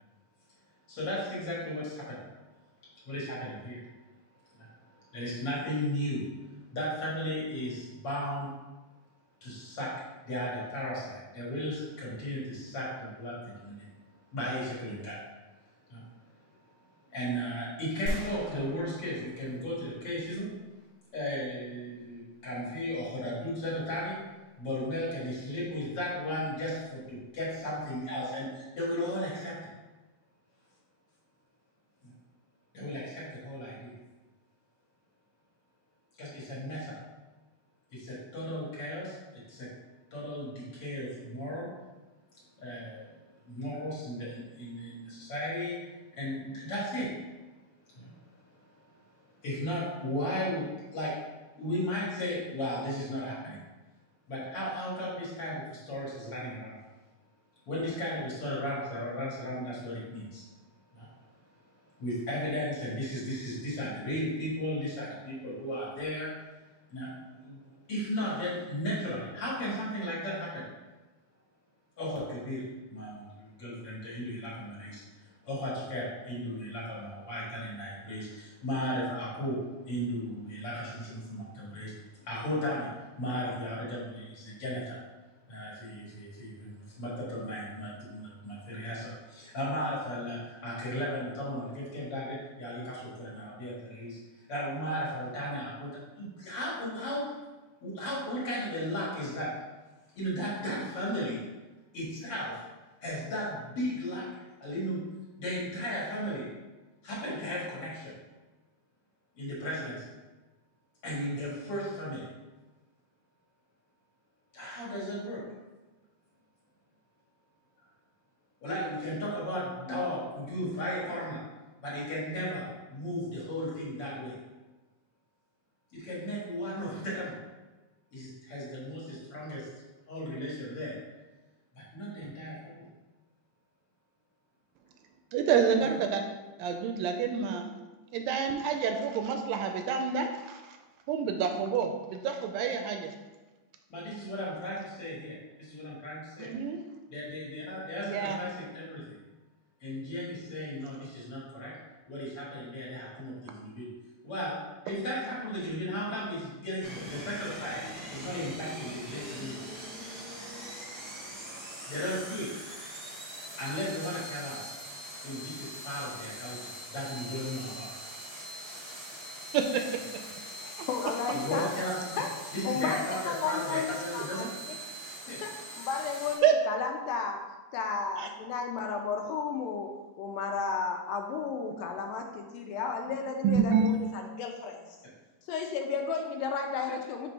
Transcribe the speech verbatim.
So that's exactly what's happening. What is happening here? There is nothing new. That family is bound to suck. They are the parasite. They will continue to suck the blood by that. And uh, it can go to the worst case. It can go to the case, Kanfi or Hodadud Zanatari, but Mel can sleep with that one just for, to get something else, and they will all accept it. They will accept the whole idea. Because it's a mess up. It's a total chaos. It's a total decay of moral, uh, morals in the, in, in the society. And that's it. If not, why would, like, we might say, well, this is not happening. But how, how come this kind of stories is running around? When this kind of story runs around, runs around, that's what it means. With evidence, and this is, this is, these are the real people, these are the people who are there. Now, if not, then naturally, how can something like that happen? Oh, Kabir, my girlfriend, the Hindu Ilakan Oh, Hachker, Hindu Ilakan, white and night race. Marv Aku, Hindu Ilakan, from race. Aku Tami, Marv Yarajam is a janitor. Matatam Materiasa. Marv Akirla and Tom, give him that Yalikasu and Abia race. Marv Dana, how, how, how, what kind of a luck is that? You know, that, that family itself has that big luck. You know, the entire family happen to have connection in the presidency and in their first family. How does that work? Well, like we can talk about Dawa, Kuju, Fire Corner, but it can never move the whole thing that way. It can make one of them is, has the most strongest whole relation there, but not the entire family. إذا ذكرت أجود لكن ما إذا أي حاجة يفوق مصلحة بتاعهم ده هم بيضحوا بيضحوا بأي حاجة. But this is what I'm trying to say here. This is what I'm trying to say. Mm-hmm. They they they are they are sacrificing yeah. everything. And Jen is saying no, this is not correct. What is happening there? They have come up with the Well, if that's happening with the how come it's getting the better side? It's not impacting the Jewish. They don't see it unless they want to tell us. So this is part of their culture. That's what we don't know about. Oh, I like that. This is their culture, part of their culture. Bale woni kalam ta ta inay mara marhumu و mara abu kalamat kitiri ya alle la dile da woni san girlfriends. So he said we are going in the right direction.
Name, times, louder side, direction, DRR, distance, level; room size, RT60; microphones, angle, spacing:
voice 1, 0.9-2.2 3.0-3.8 4.5-4.7 5.1-6.3 6.7-8.5 9.4-9.9 10.2-13.9 14.3-15.2 15.9-16.0 17.1-20.5 21.1-24.2 24.6-29.6 32.0-32.1 32.7-33.9 36.2-37.0 37.9-39.2 39.5-39.7 40.1-41.7 42.6-43.1 43.5-45.8 46.1-47.1 47.9-48.1 49.4-50.7 50.9-51.1 51.6-53.6 54.3-56.8 57.7-60.4 60.9-61.1 62.0-66.3 66.9-70.6 72.0-72.6 72.9-79.6 79.8-81.9 82.2-82.9 83.2-85.0 85.5-94.2 94.5-97.2 97.8-99.5 100.1-101.4 101.9-102.6 103.0-104.3 104.6-105.0 105.4-106.5 107.0-108.1 109.4-110.1 111.0-112.3 114.5-115.4 118.6-121.4 121.8-124.4 125.9-127.4 128.1-129.7 130.1-131.0 131.8-132.8 143.9-146.5 147.1-149.0 149.8-151.7 152.1-153.9 154.2-154.6 154.8-159.6 161.9-162.5 163.6-164.7 165.2-167.9 171.3-172.2 172.5-174.5 175.3-175.4 186.9-187.0, equal, 50° left, -7 dB, 2.1 m, -35 dB
sound 1, 18.1-20.4, equal, 60° right, 1.4 m, -39 dB
voice 2, 135.3-136.2 136.6-137.7 138.1-140.8 141.1-143.1 146.4-146.8 148.1-148.4 169.5-170.0 170.8-170.9 176.4-176.5 178.2-178.3 183.4-183.9, right 7 dB, 80° right, 5 dB, 2.2 m, -28 dB
sound 2, 156.8-176.4, equal, 40° right, 0.6 m, -42 dB
voice 3, 170.6-171.7 172.1-174.8 175.4-177.4 177.7-179.9 180.2-185.0 185.4-187.3, left 5 dB, 80° left, 3 dB, 2.2 m, -33 dB
5.9 x 3.9 x 4.6 m, 1.2 s
omnidirectional pair, 4.2 m